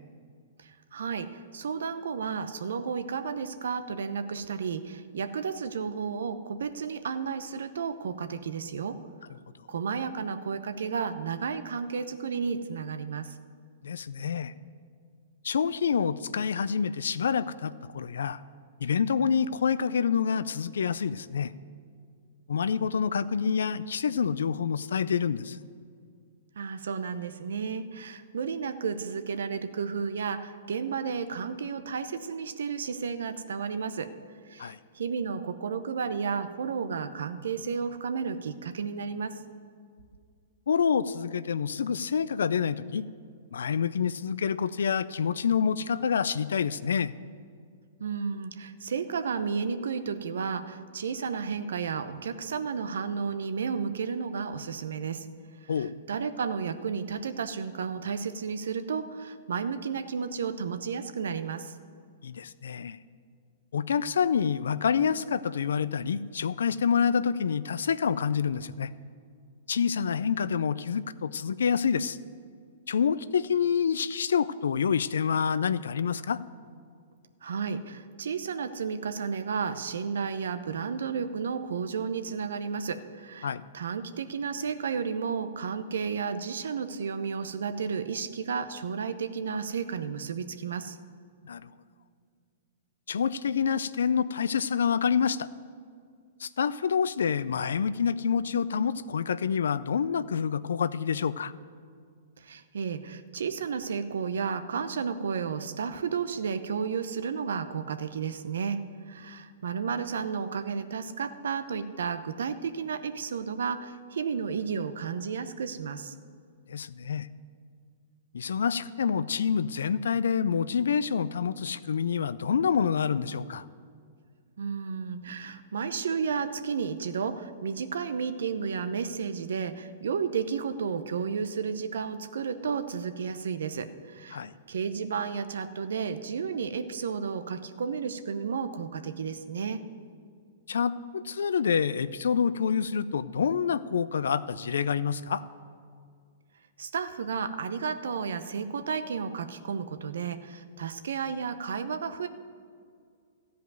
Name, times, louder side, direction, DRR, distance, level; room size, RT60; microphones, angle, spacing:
voice 1, 0.6-9.0 9.7-13.4 26.6-34.1 34.4-39.4 48.0-55.2 55.6-61.7 77.4-91.0 102.4-108.8 109.1-116.1 124.6-139.8 146.8-152.3, right 6 dB, 75° right, 10 dB, 0.7 m, -32 dB
voice 2, 13.8-14.5 15.4-18.4 18.8-21.5 22.5-25.6 34.6-34.8 40.7-43.1 43.5-47.1 55.7-56.0 62.2-63.0 63.7-68.9 69.7-72.2 72.9-76.4 83.4-83.6 91.5-91.7 93.1-95.5 96.4-101.5 116.7-117.3 118.3-123.6 134.3-134.5 140.7-145.4, left 7 dB, 75° left, 16 dB, 0.4 m, -27 dB
14.0 x 5.1 x 9.2 m, 2.2 s
hypercardioid pair, 120°, 0 cm